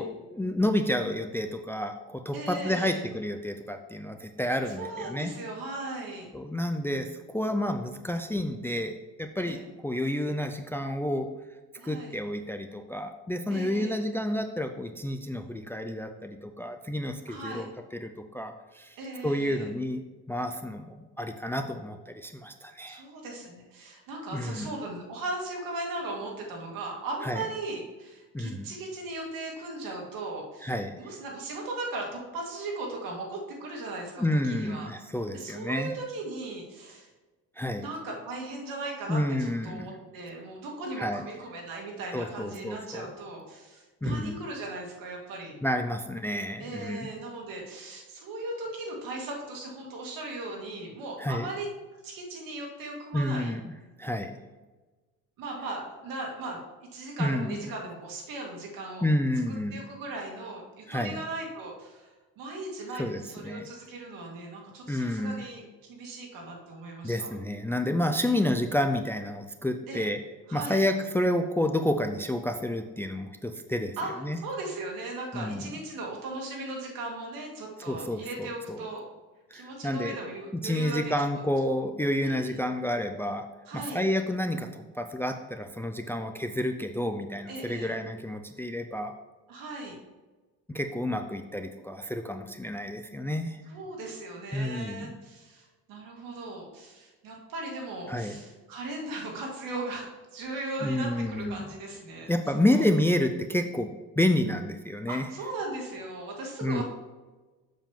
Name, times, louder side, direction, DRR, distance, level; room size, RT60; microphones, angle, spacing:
voice 1, 0.0-5.3 6.3-11.3 11.8-19.0 19.2-20.0 20.3-23.0 24.3-24.7 27.2-27.4 28.3-28.7 30.6-30.9 34.2-35.9 37.6-37.9 39.1-39.9 41.0-41.2 42.1-43.1 44.0-44.3 45.6-47.1 51.2-51.5 53.1-53.6 54.0-54.4 57.2-57.6 59.0-59.8 60.9-61.2 62.9-63.7 64.9-65.4 67.0-70.2 70.5-74.0 74.2-74.4 75.3-75.6 77.9-78.8 79.5-80.2 80.5-83.5 83.7-89.1 90.7-93.6 94.5-95.1 98.1-98.4 100.8-101.7 102.3-103.9 104.2-105.3 106.6-106.8, left 1 dB, 5° left, 6 dB, 0.4 m, -30 dB
voice 2, 2.3-3.0 4.8-6.3 9.4-9.6 11.8-12.1 13.5-14.0 17.3-17.7 19.0-19.7 22.9-34.9 35.3-37.1 37.8-45.6 46.6-51.7 52.0-53.6 55.4-56.6 56.9-59.1 59.5-65.6 65.9-67.3 68.1-68.4 69.9-70.1 70.5-70.8 74.0-74.1 74.4-79.0 79.5-81.4 82.2-82.6 83.7-84.0 87.5-87.9 89.5-90.0 93.7-102.9 105.1-106.8, right 2 dB, 75° right, -1 dB, 2.4 m, -38 dB
7.4 x 7.3 x 3.6 m, 1.2 s
cardioid pair, 120°, 34 cm